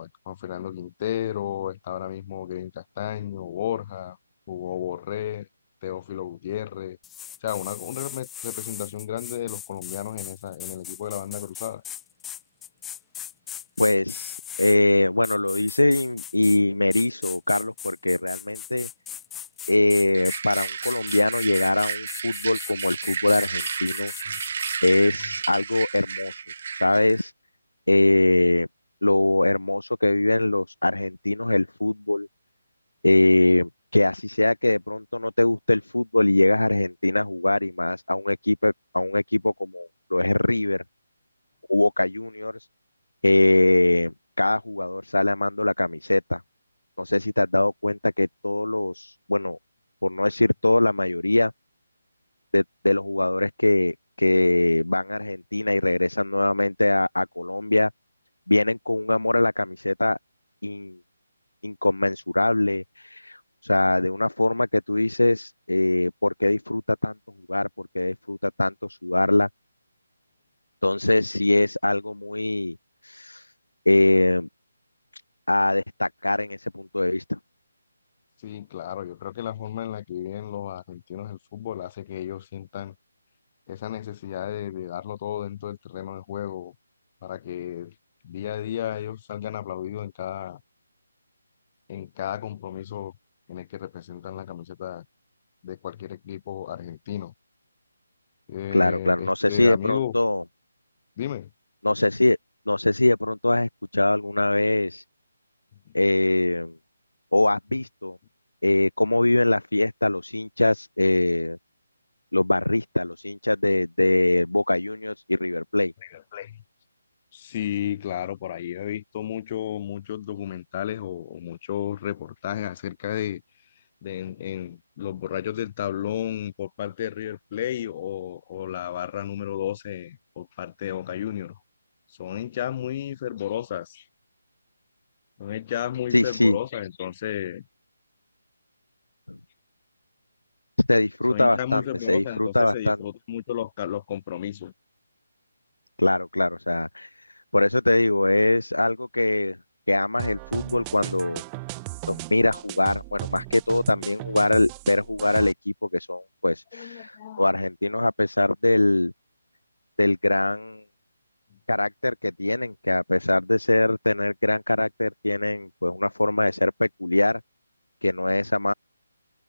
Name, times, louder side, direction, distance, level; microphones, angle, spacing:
voice 1, 0.0-4.2 4.5-5.5 5.8-7.0 7.4-11.8 24.3-24.4 78.4-82.9 83.7-86.7 87.2-87.9 88.2-90.6 91.9-93.1 93.5-95.1 95.6-97.3 98.5-100.1 101.2-101.5 116.0-116.6 117.3-123.4 124.0-131.6 132.2-134.0 135.4-137.6 141.3-144.7 156.7-157.5 161.5-161.6, left 11 dB, 30° left, 1.8 m, -32 dB
sound 1, 7.0-14.8 15.2-16.6 16.9-24.8, left 10 dB, 10° left, 1.8 m, -38 dB
voice 2, 13.8-18.9 19.7-24.1 24.8-26.3 26.7-27.3 27.9-28.7 29.0-32.3 33.0-40.8 41.7-42.6 43.2-46.4 47.0-49.6 50.0-51.5 52.5-57.9 58.5-60.2 60.6-61.0 61.6-62.8 63.1-63.4 63.6-67.1 67.5-67.7 67.9-68.7 69.0-69.5 70.8-72.8 73.0-73.4 73.9-74.5 75.5-77.4 98.7-100.4 101.8-102.4 102.7-105.0 105.9-106.7 107.3-108.2 108.6-111.6 112.3-115.9 136.1-136.6 140.8-141.8 142.1-143.0 146.0-147.1 147.5-149.6 149.9-151.4 152.1-159.1 160.0-160.8 161.7-167.4 168.0-168.7, left 2 dB, 85° left, 0.4 m, -22 dB
sound 2, 20.1-27.3, right 6 dB, 45° right, 0.8 m, -33 dB
sound 3, 150.2-155.5, right 29 dB, 20° right, 3.0 m, -36 dB
figure-of-eight pair, 150°, 0 cm